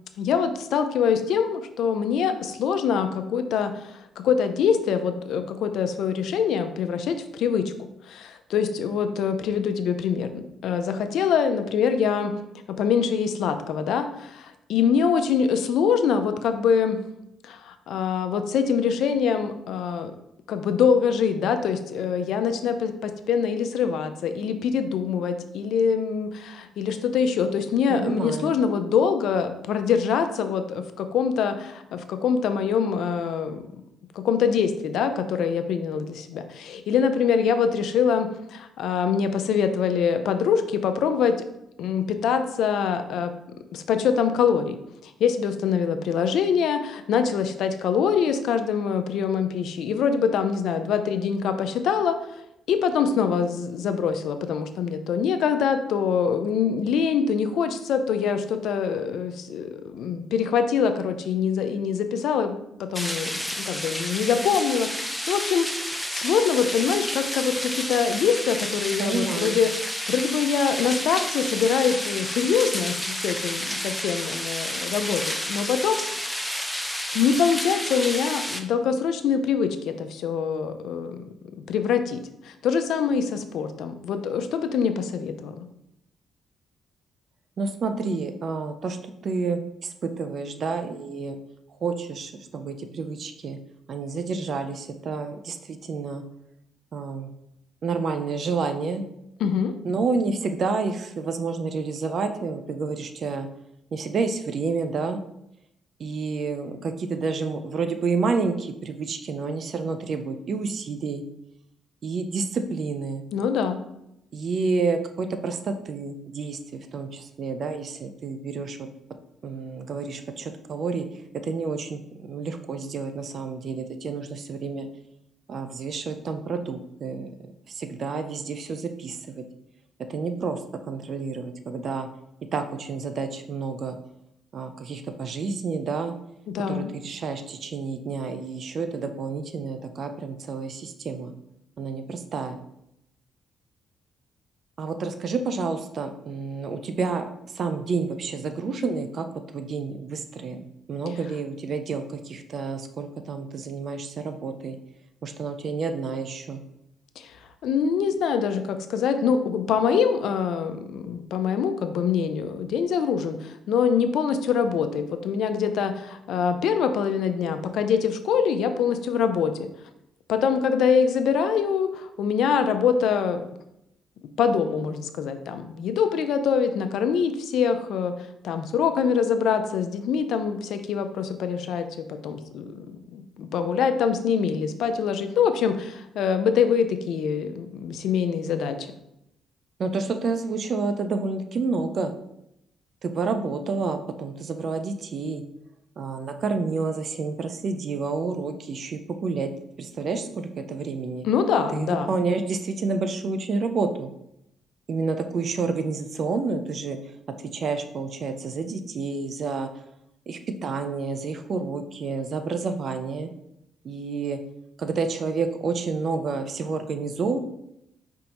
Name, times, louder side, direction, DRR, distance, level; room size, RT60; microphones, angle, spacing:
voice 1, 0.2-7.7 8.0-12.3 12.7-17.0 17.4-20.1 20.5-33.6 34.1-41.4 41.8-43.3 43.7-44.8 45.0-52.2 52.7-76.3 77.1-81.2 81.7-85.7 99.4-99.7 113.3-113.8 136.5-136.9 157.2-157.3 157.6-169.5 170.3-173.4 174.4-178.2 178.4-188.9 201.2-202.1, left 7 dB, 80° left, 8 dB, 0.4 m, -24 dB
voice 2, 27.9-28.5 69.0-69.6 87.6-89.0 89.2-91.4 91.8-93.6 93.9-96.2 96.9-97.3 97.8-99.1 99.8-103.5 103.9-105.2 106.0-111.2 112.0-113.2 114.3-118.8 119.4-121.1 121.4-124.9 125.5-127.3 127.7-129.4 130.1-130.6 130.9-132.1 132.5-134.0 134.5-136.1 136.7-141.3 141.8-142.6 144.8-149.3 149.5-154.8 155.2-156.6 189.8-192.1 193.0-195.4 196.0-199.5 199.8-201.3 201.7-204.1 204.9-207.0 207.5-209.7 210.3-213.3 213.8-214.4 214.8-217.4, right 4 dB, 55° right, 8 dB, 0.4 m, -29 dB
sound 1, 62.9-78.6, equal, ahead, 0.5 m, -30 dB
5.1 x 3.5 x 2.9 m, 0.81 s
cardioid pair, 90°, 0 cm